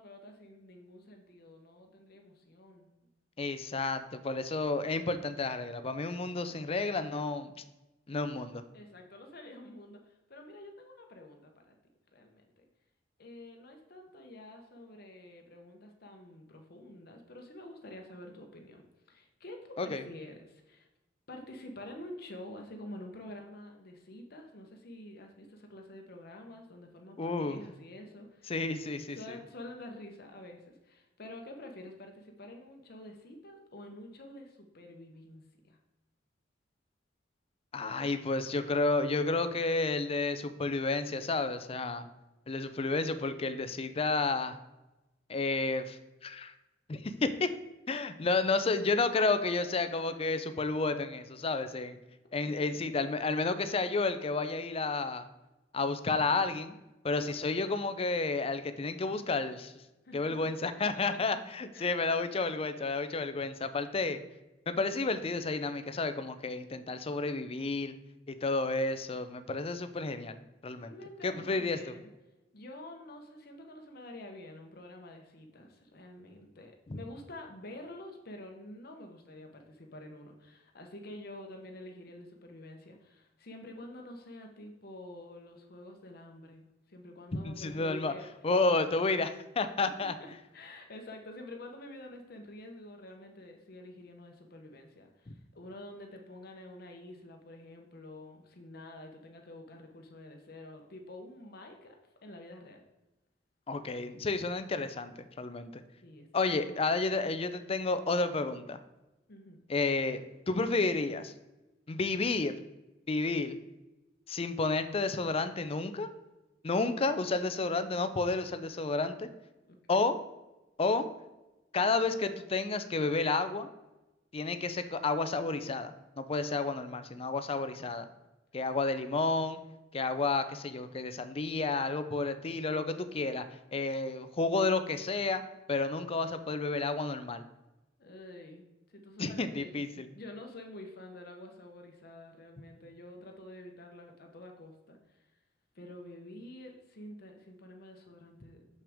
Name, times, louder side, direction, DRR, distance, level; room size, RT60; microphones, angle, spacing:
voice 1, 0.0-2.9 6.0-6.9 8.3-8.5 8.7-11.7 12.1-12.6 13.2-18.8 19.1-20.9 21.3-28.5 29.1-35.8 37.9-38.3 52.4-52.9 60.0-60.5 60.8-61.4 61.7-62.1 70.8-72.1 72.5-88.3 90.0-102.0 102.2-102.8 106.0-106.3 109.3-109.6 119.7-120.1 138.0-138.6 138.9-145.3 145.7-148.7, left 1 dB, 55° left, 3 dB, 0.8 m, -48 dB
voice 2, 3.4-7.5 8.1-8.6 19.8-20.0 27.2-27.6 28.5-29.2 37.7-42.1 42.5-44.6 45.3-46.5 46.9-47.5 47.9-52.0 52.3-55.3 55.7-56.8 57.0-59.7 60.1-64.2 64.7-67.9 68.3-70.4 70.6-70.9 71.2-71.8 76.9-77.0 87.4-88.1 88.4-90.1 95.3-95.4 103.7-105.8 106.3-108.8 109.7-110.2 110.5-111.3 111.9-112.5 113.1-113.6 114.3-116.1 116.6-119.3 119.9-120.2 120.8-121.1 121.7-123.7 124.3-125.9 126.2-128.1 128.5-129.6 129.9-133.4 133.7-135.4 135.7-137.4 139.2-140.1, left 3 dB, 30° left, 11 dB, 0.5 m, -31 dB
6.6 x 5.9 x 3.5 m, 1.0 s
head